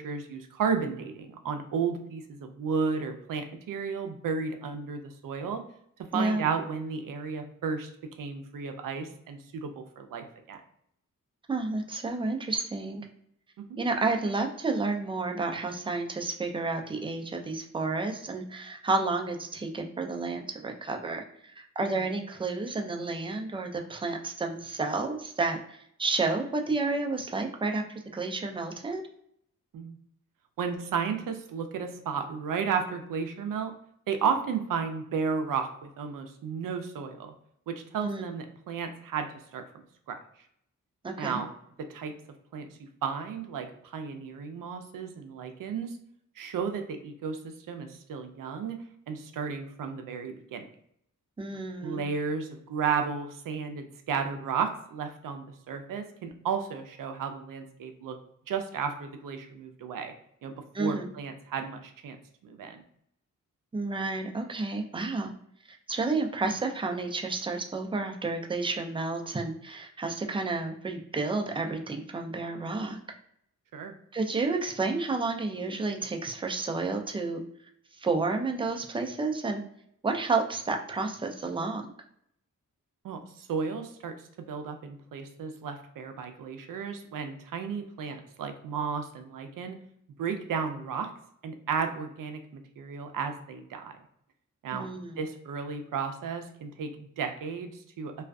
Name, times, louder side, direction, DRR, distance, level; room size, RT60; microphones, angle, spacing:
voice 1, 0.0-5.6 6.1-7.9 8.2-10.6 13.6-13.8 22.0-22.1 29.7-30.0 30.6-33.7 34.1-37.3 37.7-39.3 39.5-39.6 40.1-40.2 41.2-41.5 41.8-42.1 42.5-46.0 46.4-48.8 49.1-50.7 51.8-58.2 58.5-60.1 60.4-62.2 62.4-62.8 73.7-73.9 83.0-84.1 84.5-89.8 90.2-91.1 91.4-94.0 94.6-94.9 95.2-98.1, right 6 dB, 75° right, 6 dB, 0.5 m, -33 dB
voice 2, 6.1-6.4 11.5-13.0 13.8-21.2 21.6-27.8 28.1-29.0 38.0-38.3 41.0-41.4 51.4-52.0 60.7-61.1 63.7-65.3 65.7-73.0 74.1-77.4 78.0-79.6 80.0-81.9 94.7-95.2, right 3 dB, 15° right, 3 dB, 0.4 m, -31 dB
2.4 x 2.4 x 2.3 m, 0.70 s
cardioid pair, 80°, 33 cm